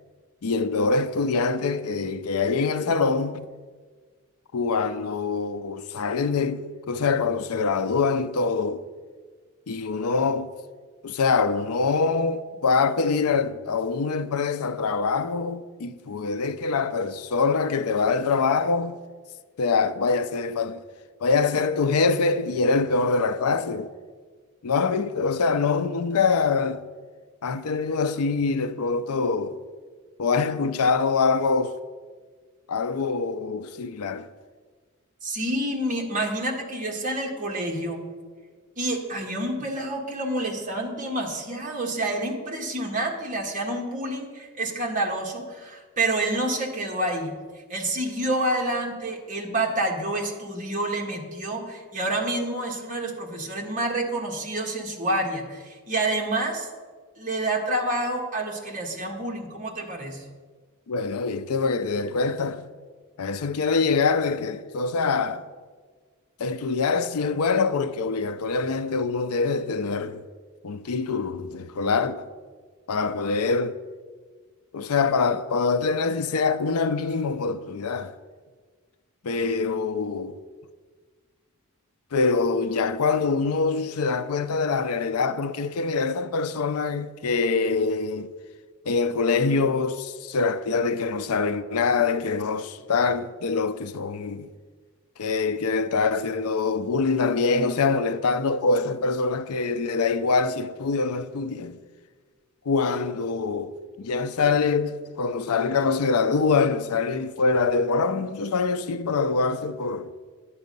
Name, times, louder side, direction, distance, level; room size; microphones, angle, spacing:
voice 1, 0.4-3.5 4.5-8.8 9.7-10.5 11.0-19.0 19.6-20.8 21.2-23.9 24.6-26.8 27.4-29.6 30.2-31.8 32.7-34.2 60.9-62.7 63.2-65.4 66.4-70.2 70.6-72.3 72.9-73.8 74.7-78.2 79.2-80.4 82.1-88.3 88.9-94.5 95.2-101.8 102.7-103.7 104.0-110.1, left 4 dB, 80° left, 0.5 m, -24 dB
voice 2, 35.2-38.0 38.8-47.3 47.7-56.7 57.2-60.2, right 1 dB, 35° right, 1.5 m, -28 dB
10.5 x 8.4 x 5.3 m
head